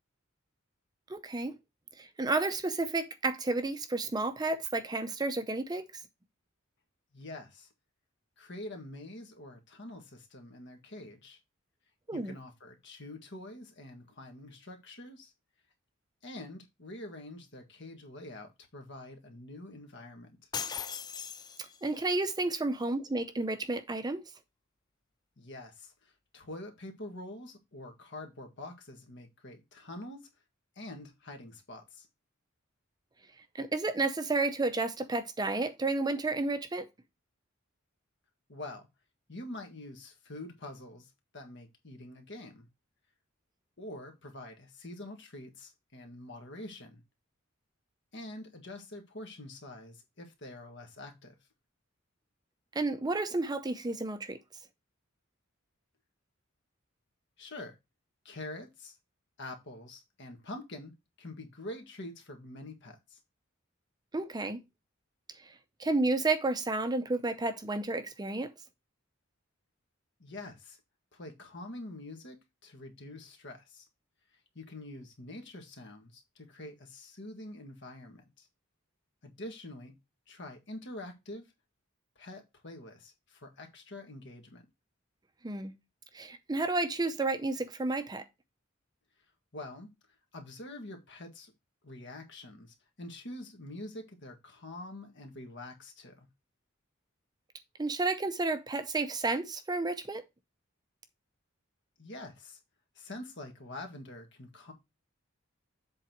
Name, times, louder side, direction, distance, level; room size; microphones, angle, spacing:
voice 1, 1.1-1.6 2.0-5.8 12.1-12.3 21.8-24.2 33.6-36.9 52.7-54.4 64.1-64.6 65.8-68.5 85.4-85.7 86.1-88.2 97.8-100.2, right 2 dB, 20° right, 0.6 m, -31 dB
voice 2, 7.1-7.7 8.4-11.4 12.1-15.3 16.2-20.3 25.4-30.2 30.8-32.1 38.5-38.9 39.3-42.7 43.8-47.0 48.1-51.4 57.4-57.8 58.3-59.0 59.4-63.2 70.2-70.8 71.1-72.4 72.6-73.9 74.6-78.5 79.2-80.0 80.3-81.5 82.2-84.6 89.5-89.9 90.3-91.5 91.8-96.3 102.0-102.6 103.0-104.7, left 1 dB, 60° left, 1.9 m, -46 dB
sound 1, 20.5-22.0, left 7 dB, 20° left, 0.3 m, -38 dB
7.6 x 4.0 x 4.5 m
head